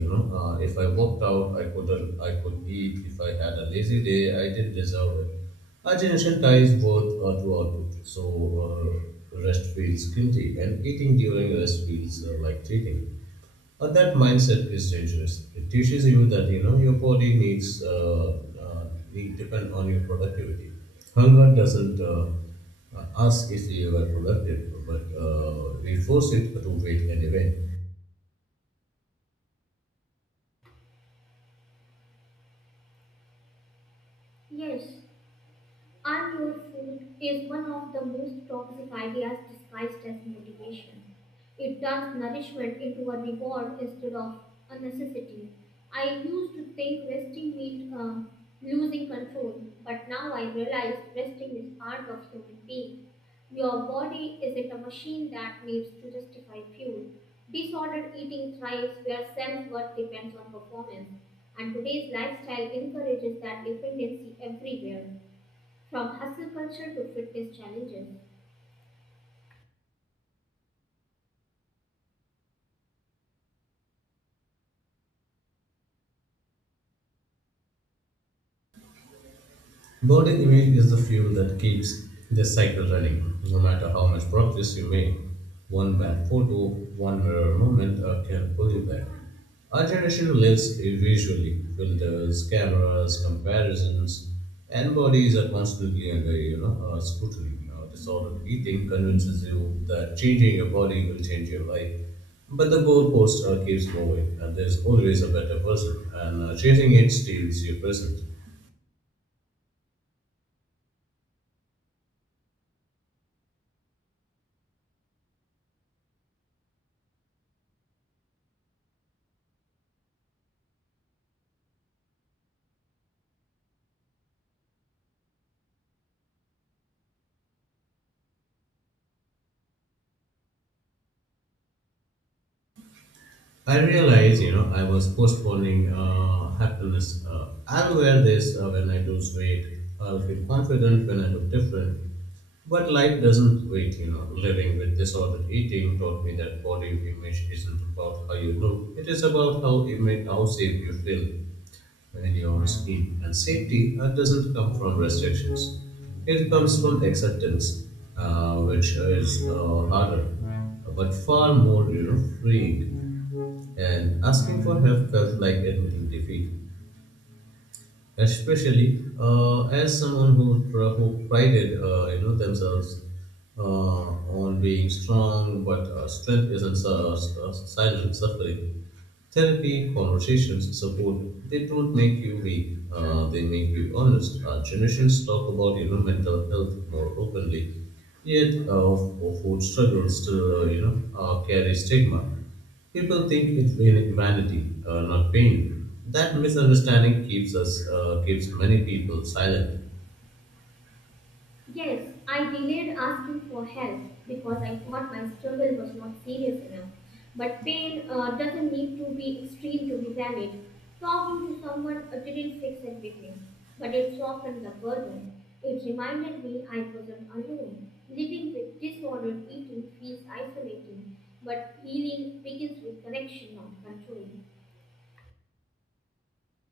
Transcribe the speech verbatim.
You know, uh, if I worked out, I could I could eat. If I had a lazy day, I didn't deserve it. Our generation ties worth uh, to output, so uh, rest feels guilty, and eating during rest feels uh, like cheating. Uh, that mindset is dangerous. It teaches you that you know your body needs uh, uh, need depend on your productivity. Hunger doesn't uh, uh, ask if you are productive, but uh, we force it to wait anyway. Yes, and your food is one of the most toxic ideas disguised as motivation. It turns nourishment into a reward instead of a necessity. I used to think resting meant uh, losing control, but now I realize resting is part of human being. Your body isn't a machine that needs to justify fuel. Disordered eating thrives where self worth depends on performance, and today's lifestyle encourages that dependency everywhere, from hustle culture to fitness challenges. Body image is the fuel that keeps the cycle running. No matter how much progress you make, one bad photo, one mirror moment uh, can pull you back. Our generation lives visually, filters, cameras, comparisons, and bodies are constantly under you know uh, scrutiny. Uh, disordered eating convinces you that changing your body will change your life, but the goalpost uh, keeps moving, and there's always a better version, and uh, chasing it steals your present. I realized, you know, I was postponing uh, happiness. Uh, I'll wear this uh, when I lose weight. I'll feel confident when I look different. But life doesn't wait, you know. Living with disordered eating taught me that body image isn't about how you look. It is about how ima- how safe you feel in your own skin. And safety uh, doesn't come from restrictions. It comes from acceptance, uh, which is uh, harder, but far more, you know, freeing. And asking for help felt like admitting defeat, especially uh, as someone who, tr- who prided uh, you know themselves uh, on being strong, but uh, strength isn't su- su- silent suffering. Therapy, conversations, support, they don't make you weak, uh, they make you honest. Our generations talk about you know mental health more openly, yet uh, food struggles still uh, you know uh, carry stigma. People think it's van- vanity, uh, not pain. That misunderstanding keeps us uh, keeps many people silent. Yes, I delayed asking for help because I thought my struggle was not serious enough. But pain uh, doesn't need to be extreme to be valid. Talking to someone uh, didn't fix everything, but it softened the burden. It reminded me I wasn't alone. Living with disordered eating feels isolating, but healing begins with connection, not control.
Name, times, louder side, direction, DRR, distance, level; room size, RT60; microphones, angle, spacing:
voice 1, 0.0-5.3 5.8-9.0 9.3-13.0 13.8-20.7 21.1-22.3 22.9-27.5 79.1-79.3 79.8-82.0 82.3-85.2 85.7-89.3 89.7-94.2 94.7-101.9 102.5-108.1 133.2-133.3 133.7-139.7 140.0-141.9 142.6-151.3 152.1-155.7 156.3-157.7 158.2-160.3 160.8-162.9 163.8-166.5 168.2-172.9 173.6-178.6 179.3-187.6 188.2-192.3 192.9-199.7, right 2 dB, 80° right, 8 dB, 0.5 m, -23 dB
voice 2, 34.5-35.0 36.0-41.1 41.6-45.6 45.9-48.3 48.6-53.0 53.5-57.2 57.5-61.1 61.5-65.1 65.9-68.1 201.6-213.5 213.8-215.4 215.6-221.1 221.4-224.4, right 1 dB, ahead, 1 dB, 0.5 m, -34 dB
sound 1, 97.2-100.1 102.9-103.1, left 2 dB, 85° left, 0.9 m, -38 dB
sound 2, 152.1-167.9 168.3-168.4, left 1 dB, 70° left, 0.6 m, -35 dB
4.2 x 2.5 x 3.1 m, 0.70 s
head